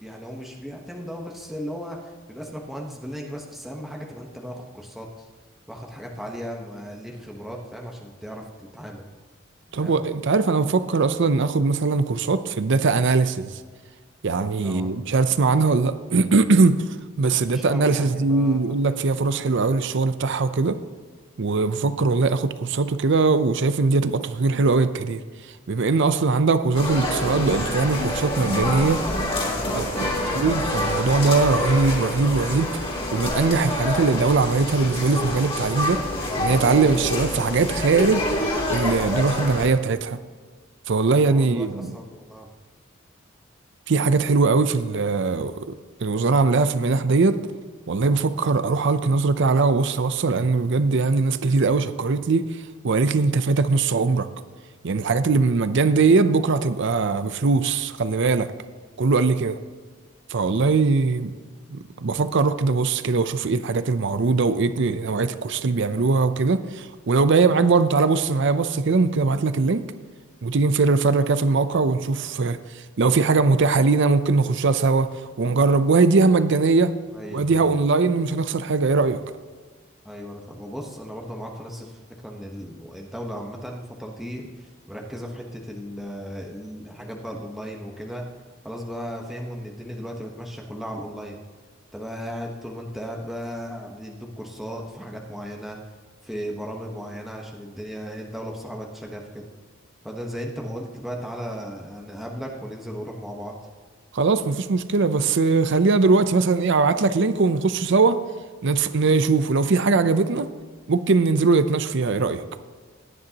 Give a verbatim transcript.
يعني هو مش بيعتمد هو بس اللي هو بيبقى اسمك مهندس برنامج بس بس اهم حاجه تبقى انت باخد كورسات، باخد حاجات عاليه، ما- ليك خبرات، فاهم، عشان تعرف تتعامل. طب و- فاهم. انت عارف انا بفكر اصلا ان اخد مثلا كورسات في الداتا اناليسز، يعني اه مش عارف تسمع عنها ولا لا. بس مش الداتا قوي اناليسز يعني دي اه. بيقول لك فيها فرص حلوه قوي للشغل بتاعها وكده. وبفكر والله اخد كورسات وكده، وشايف ان دي هتبقى تطوير حلو قوي للكارير، بما ان اصلا عندك وزاره الاتصالات بقت بتعمل كورسات مجانيه للتطوير. فالموضوع ده رهيب رهيب رهيب، ومن انجح الحاجات اللي الدوله عملتها بالنسبه لي في مجال التعليم ده، ان هي تعلم الشباب في حاجات خارج الدراسه الجامعيه بتاعتها. فوالله هو يعني دلوقتي اصلا اه. في حاجات حلوة قوي في ال- الوزارة عاملاها في المنح ديت. والله بفكر اروح القي نظرة كده عليها وابص بص، لان بجد يعني ناس كتير قوي شكرت لي وقالت لي انت فاتك نص عمرك. يعني الحاجات اللي من المجان ديت بكرة هتبقى بفلوس، خلي بالك، كله قال لي كده. فوالله بفكر اروح كده بص كده واشوف ايه الحاجات المعروضة وايه نوعية الكورسات اللي بيعملوها وكده. ولو جاية معاك برضه تعالى بص معايا بص كده، ممكن ابعت لك اللينك وتيجي نفر فرة كده في الموقع ونشوف لو في حاجة متاحة لينا ممكن نخشها سوا ونجرب، وهديها مجانية ايوه وهديها ايوه اونلاين ومش هنخسر حاجة. ايه رأيك؟ ايوه انا فاهم. وبص انا برضه معاك في نفس الفكره ان ال- الدوله عامه الفتره دي مركزه في حته ال- الحاجات بقى الاونلاين وكده. خلاص بقى فهموا ان الدنيا دلوقتي بتمشي كلها على الاونلاين. انت بقى قاعد طول ما انت قاعد بقى بيدوك كورسات في حاجات معينه، في برامج معينه، عشان الدنيا الدوله بصراحه بقت تشجع في كده. فده زي انت ما قلت بقى، تعالى نقابلك وننزل ونروح مع بعض. خلاص مفيش مشكلة، بس خلينا دلوقتي مثلا ايه ابعت لك لينك ونخش سوا نتف... نشوف، ولو في حاجة عجبتنا ممكن ننزلوا نتناقشوا فيها. ايه رأيك؟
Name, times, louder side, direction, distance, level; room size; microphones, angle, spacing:
voice 1, 0.0-5.1 5.7-9.0 9.8-10.1 14.6-14.9 17.2-18.8 29.3-30.7 41.3-42.5 56.0-56.2 77.1-77.7 80.0-88.2 88.6-91.4 91.9-95.8 96.2-99.4 100.0-103.6, equal, ahead, 1.1 m, -36 dB
voice 2, 9.7-13.5 14.2-16.9 17.2-20.8 21.4-25.2 25.7-29.0 29.8-29.9 30.3-32.8 33.1-36.0 36.4-38.2 38.7-40.2 40.9-41.9 43.9-45.7 46.0-47.4 47.9-54.3 54.8-58.5 59.0-59.6 60.3-61.3 61.7-69.9 70.4-75.1 75.4-77.0 77.3-79.2 104.1-108.2 108.6-110.5 110.9-112.4, right 4 dB, 60° right, 0.6 m, -21 dB
fair stalls city holiday wine walk market mall Poland, 26.7-39.7, left 1 dB, 30° left, 3.0 m, -27 dB
17.0 x 10.5 x 2.9 m
head